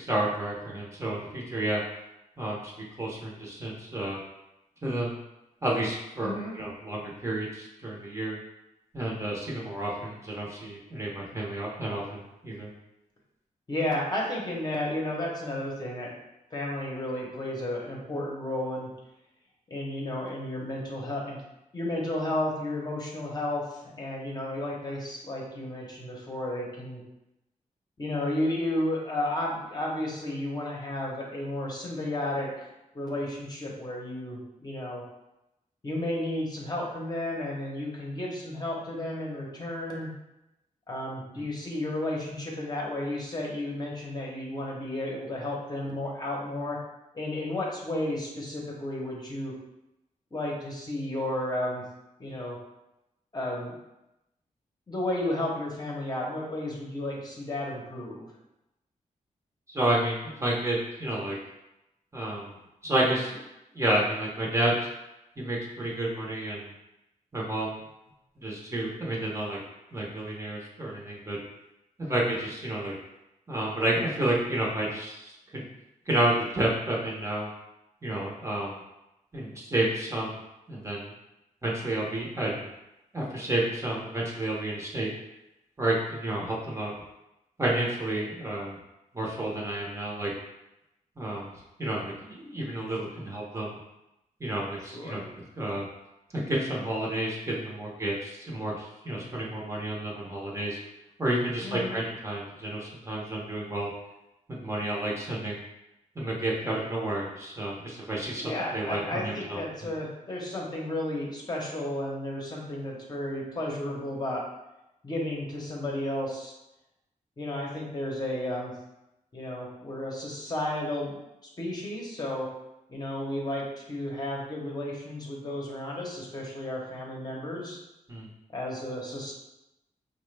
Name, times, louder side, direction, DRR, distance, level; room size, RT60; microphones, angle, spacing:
voice 1, 0.0-1.8 2.4-2.7 3.0-4.2 4.8-5.1 5.6-8.4 8.9-12.7 41.4-41.5 59.7-61.4 62.1-62.6 62.8-63.4 63.7-64.9 65.4-66.7 67.3-67.8 68.4-69.6 69.9-71.4 72.1-72.9 73.5-75.6 76.1-77.5 78.0-78.8 79.3-80.4 80.7-81.1 81.6-82.7 83.1-85.1 85.8-86.9 87.6-88.8 89.1-90.3 91.2-91.5 91.8-93.8 94.4-95.8 96.3-100.8 101.2-103.9 104.6-105.6 106.2-109.6 128.1-128.3, right 1 dB, 20° right, -3 dB, 0.7 m, -30 dB
voice 2, 6.2-6.6 13.7-16.1 16.5-18.9 19.7-21.4 21.7-27.0 28.0-32.7 32.9-35.0 35.8-40.1 40.9-46.8 47.1-49.5 50.3-51.8 52.2-52.6 53.3-53.7 54.9-58.3 72.0-72.2 94.9-95.2 101.6-102.0 108.4-114.4 115.0-116.5 117.4-118.7 119.3-121.2 121.6-122.5 122.9-127.8 128.5-129.3, left 1 dB, 30° left, -3 dB, 0.8 m, -33 dB
4.8 x 2.1 x 3.2 m, 0.92 s
wide cardioid pair, 125°, 14 cm